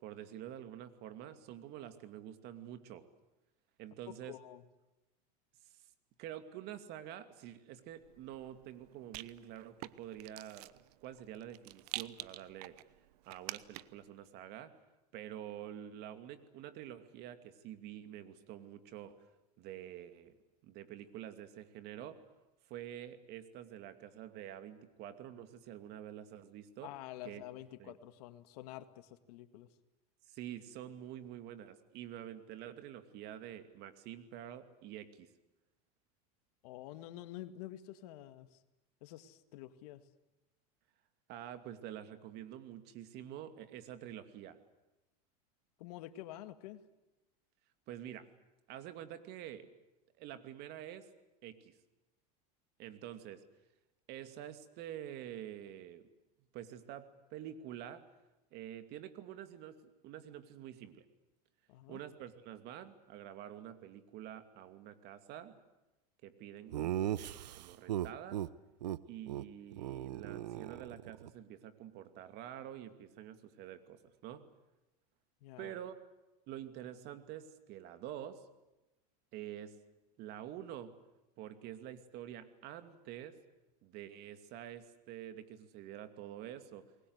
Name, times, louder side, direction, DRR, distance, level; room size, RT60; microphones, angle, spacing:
voice 1, 0.0-3.0 3.8-4.3 6.2-12.8 13.2-14.7 15.1-19.2 19.6-20.4 20.6-22.2 22.7-26.9 27.2-27.4 27.8-27.9 30.3-35.3 41.3-44.6 47.9-48.3 48.7-49.7 50.2-51.0 51.4-51.7 52.8-53.4 54.1-56.1 56.5-58.0 58.5-59.7 60.0-61.0 61.9-65.6 66.2-67.3 67.6-68.4 69.1-74.4 75.6-75.9 76.5-78.4 79.3-79.7 80.2-80.9 81.4-83.3 83.8-86.8, right 11 dB, 55° right, 10 dB, 2.6 m, -47 dB
voice 2, 4.1-4.6 26.8-29.7 36.6-38.6 39.0-40.0 45.8-46.8 61.7-62.0 75.4-75.7, left 14 dB, 70° left, 11 dB, 1.9 m, -48 dB
Rattle, 8.0-14.1, right 18 dB, 70° right, 1.1 m, -48 dB
Laughter, 66.7-68.5 68.8-69.0 69.3-69.4 69.7-71.3, right 12 dB, 90° right, 0.9 m, -38 dB
29.0 x 21.5 x 8.1 m, 1.0 s
supercardioid pair, 110°, 21 cm